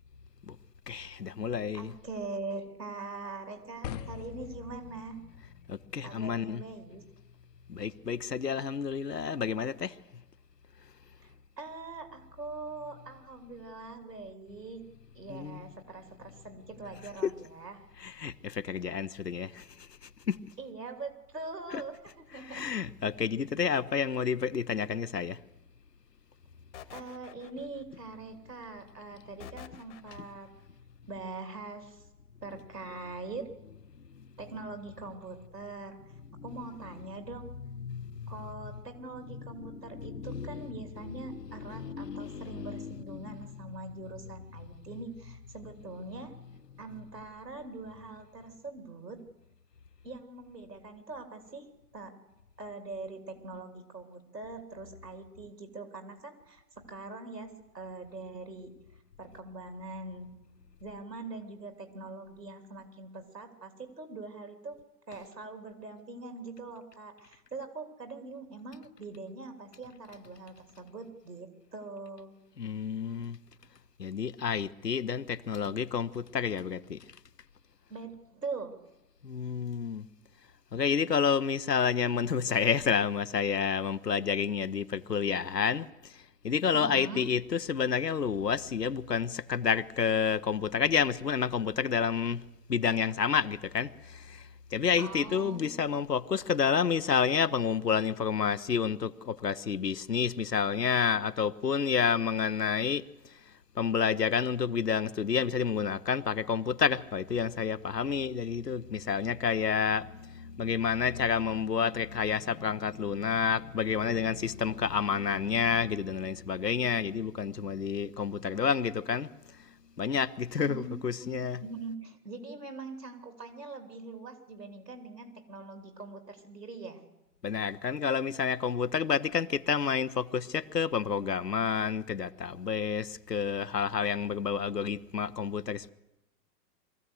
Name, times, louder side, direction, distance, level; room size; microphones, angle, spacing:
voice 1, 0.9-1.9 5.7-6.6 7.7-9.9 15.3-15.7 17.2-17.3 18.0-19.6 20.3-20.4 21.7-21.8 22.3-25.4 36.4-36.6 37.6-38.5 39.4-40.7 41.0-41.2 41.5-43.8 72.6-73.4 74.0-77.0 79.2-80.0 80.7-85.9 86.4-92.4 92.7-93.9 94.7-103.0 103.8-119.3 120.0-121.6 127.4-135.9, left 7 dB, 80° left, 0.9 m, -29 dB
voice 2, 1.7-5.2 6.0-7.1 11.2-14.9 15.1-17.9 20.6-22.7 23.7-23.8 26.9-30.5 31.1-32.1 32.4-33.5 34.4-36.0 36.4-37.6 38.3-46.4 46.8-49.2 50.0-52.2 52.6-58.8 59.2-60.4 60.8-64.8 65.1-72.4 77.9-78.8 86.7-87.3 95.0-95.8 120.6-127.0, right 3 dB, 80° right, 3.2 m, -43 dB
sound 1, 3.8-10.0, left 9 dB, 25° left, 0.8 m, -47 dB
sound 2, 26.7-28.0 29.4-30.5, left 10 dB, 45° left, 1.5 m, -48 dB
23.0 x 15.0 x 8.2 m
figure-of-eight pair, 110°, 48 cm